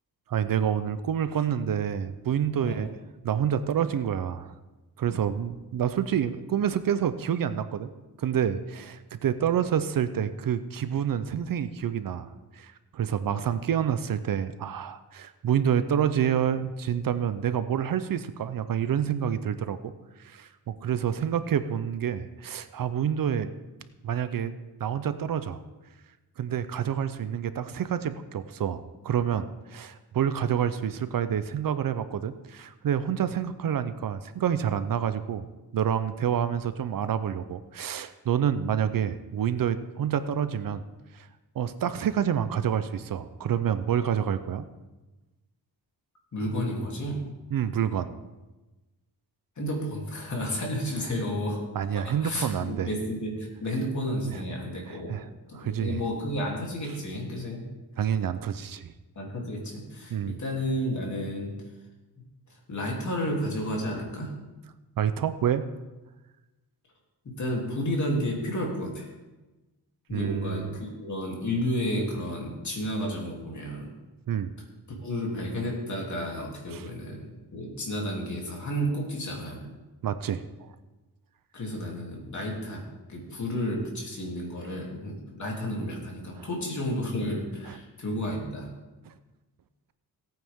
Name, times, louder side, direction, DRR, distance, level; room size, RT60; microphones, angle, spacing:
voice 1, 0.3-2.9 3.2-4.5 5.0-7.9 8.2-19.9 20.2-23.5 24.0-24.5 24.8-25.6 26.4-35.5 35.7-40.8 41.1-41.3 41.5-44.6 47.5-48.1 51.7-52.9 54.2-54.4 54.9-55.3 55.5-56.0 58.0-58.9 60.1-60.4 65.0-65.7 70.1-70.8 74.3-74.5 76.7-76.9 80.0-80.7 86.3-86.5 87.7-87.8 89.1-89.2, right 9 dB, 60° right, 12 dB, 0.7 m, -28 dB
voice 2, 46.3-47.2 49.6-51.6 51.9-55.2 55.5-57.6 59.1-61.6 62.7-64.3 67.2-69.1 70.1-73.9 75.0-79.7 81.5-88.7, equal, 50° left, -1 dB, 3.2 m, -32 dB
17.5 x 9.0 x 3.7 m, 1.1 s
wide cardioid pair, 140°, 38 cm